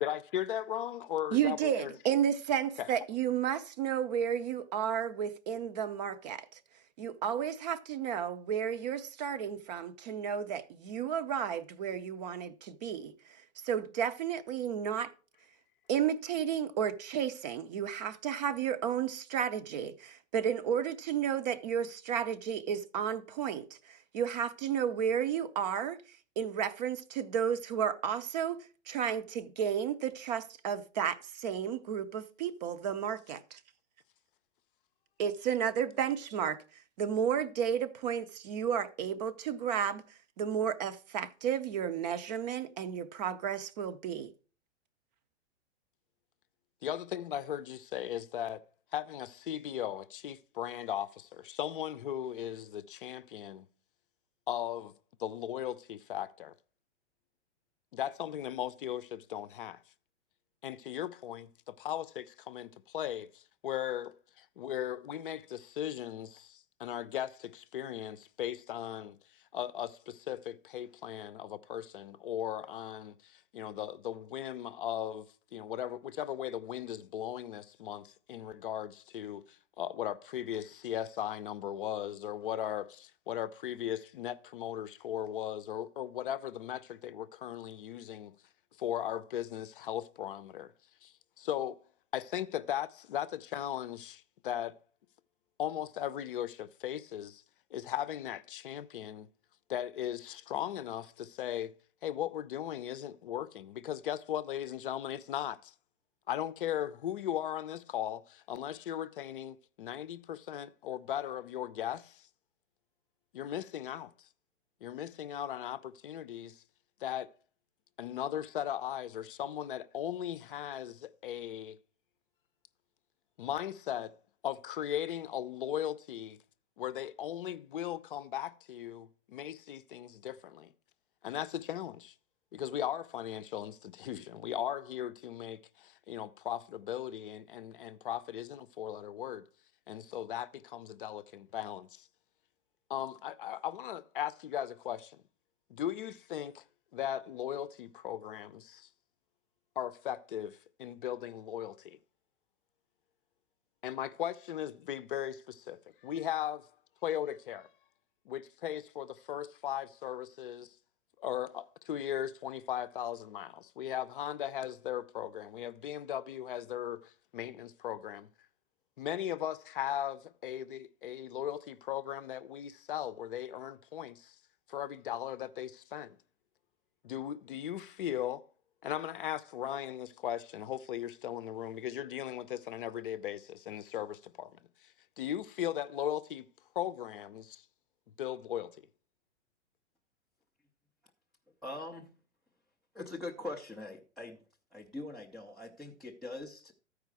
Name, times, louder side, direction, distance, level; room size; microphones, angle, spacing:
voice 1, 0.0-1.9 2.8-2.9 46.8-48.6 48.9-53.7 54.5-54.9 55.2-56.5 57.9-59.8 60.6-69.2 69.5-75.3 75.5-88.3 88.8-90.7 91.0-91.8 92.1-94.8 95.6-97.4 97.7-99.3 99.7-101.7 102.0-105.7 106.3-112.2 113.3-114.1 114.8-116.6 117.0-117.3 118.0-121.8 123.4-124.1 124.4-126.4 126.8-130.7 131.2-132.1 132.5-139.5 139.9-142.1 142.9-145.2 145.7-146.6 146.9-148.9 149.8-152.0 153.8-156.7 157.0-157.7 158.3-160.7 161.2-168.3 169.0-174.3 174.7-176.2 177.0-178.4 178.8-184.6 185.2-186.5 186.8-187.6 188.2-188.9, left 11 dB, 50° left, 0.5 m, -37 dB
voice 2, 1.3-6.4 7.0-13.1 13.6-15.1 15.9-26.0 26.4-33.6 35.2-36.6 37.0-40.1 40.4-44.3, right 8 dB, 40° right, 0.6 m, -32 dB
voice 3, 191.6-192.1 192.9-194.4 194.7-196.7, left 2 dB, ahead, 0.4 m, -42 dB
13.0 x 4.9 x 4.7 m
figure-of-eight pair, 115°, 35 cm